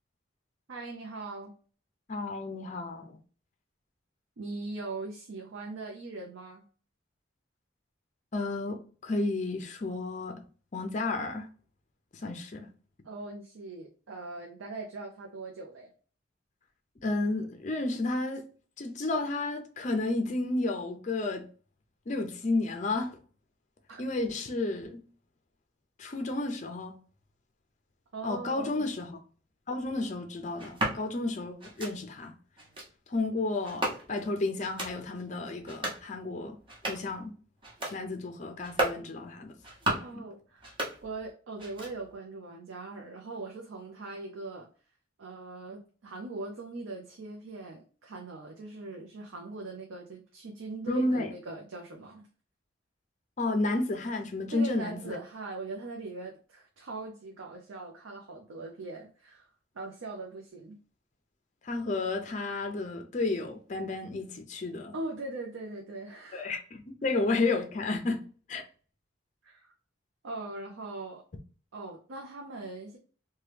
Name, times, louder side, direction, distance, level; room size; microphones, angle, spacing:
voice 1, 0.7-1.5 4.4-6.6 13.0-15.9 23.9-24.0 28.1-28.8 40.0-40.8 41.0-44.7 45.2-52.3 54.5-59.5 59.7-60.8 64.9-66.4 69.4-69.7 70.2-71.2 71.7-73.0, right 3 dB, 85° right, 0.5 m, -41 dB
voice 2, 2.1-3.2 8.3-10.4 10.7-11.5 12.2-12.7 17.0-18.4 18.8-21.5 22.1-23.1 24.0-25.0 26.0-27.0 28.2-29.2 29.7-32.3 33.1-36.6 36.9-37.3 37.9-39.5 40.1-40.2 50.9-51.3 53.4-55.1 61.6-64.9 66.3-68.2 68.5-68.6, left 2 dB, 35° left, 0.4 m, -32 dB
sound 1, 30.6-31.0 31.6-31.9 32.6-32.9 33.6-34.3 34.6-34.9 35.6-36.0 36.6-37.1 37.6-38.0 38.6-39.0 39.6-40.1 40.6-41.3 41.6-42.2, right 1 dB, 25° right, 0.7 m, -34 dB
2.9 x 2.2 x 3.2 m
head